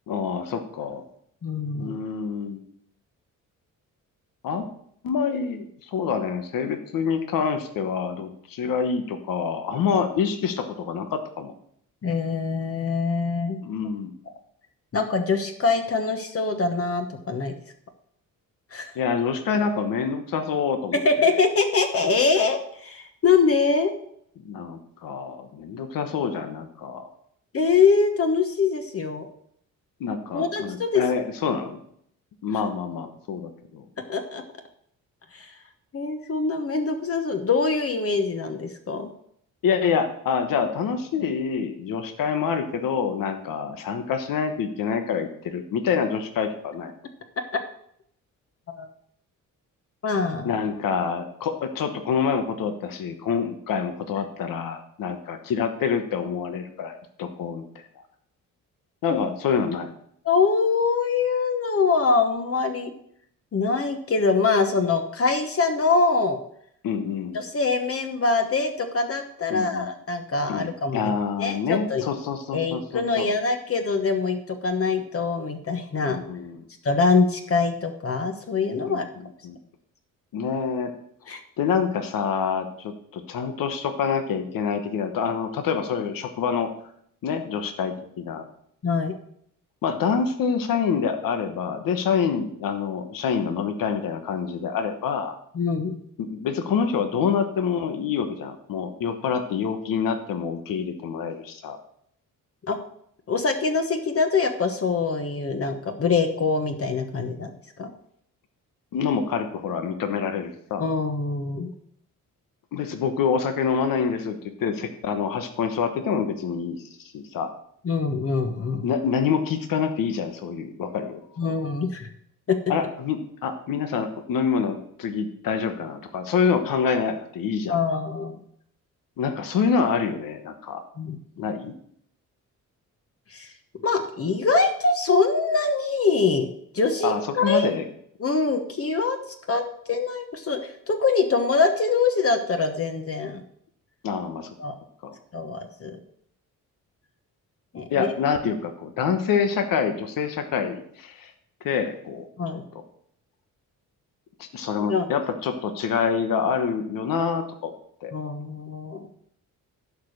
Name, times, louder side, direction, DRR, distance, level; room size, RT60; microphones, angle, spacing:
voice 1, 0.1-1.0 1.8-2.6 4.4-4.7 5.0-11.5 13.6-14.1 18.9-20.9 24.4-27.1 30.0-31.8 32.4-33.8 39.6-46.9 50.4-57.8 59.0-59.9 66.8-67.4 69.5-69.9 70.5-73.3 76.1-76.6 78.8-79.6 80.3-80.9 81.2-86.7 87.2-88.5 89.8-95.3 96.2-101.8 108.9-110.8 112.7-117.5 118.8-121.6 122.7-127.8 129.2-130.8 131.4-131.7 137.0-137.8 144.0-144.5 145.0-145.1 147.9-151.3 151.6-152.6 154.4-157.7 158.0-158.1, left 6 dB, 80° left, 7 dB, 1.2 m, -26 dB
voice 2, 1.4-1.9 12.0-13.6 14.9-17.6 18.7-18.9 21.0-23.9 27.5-29.3 30.3-31.0 34.1-34.4 35.3-35.5 35.9-39.1 48.7-48.9 50.0-50.5 59.1-59.2 60.2-62.9 63.5-66.4 67.3-71.1 71.4-72.0 72.5-76.2 76.8-79.1 81.3-81.4 88.8-89.1 95.5-96.0 102.6-102.8 103.3-107.5 107.8-107.9 110.8-111.7 117.8-118.9 121.4-122.1 122.5-122.6 127.7-128.4 131.0-131.2 133.3-133.5 133.8-136.5 136.7-137.7 138.2-139.2 139.5-139.6 139.9-143.4 144.6-144.7 145.3-146.0 147.7-148.1 152.4-152.6 154.9-155.1 158.1-159.1, left 4 dB, 45° left, 6 dB, 1.1 m, -24 dB
11.5 x 5.0 x 6.4 m, 0.68 s
cardioid pair, 120°, 33 cm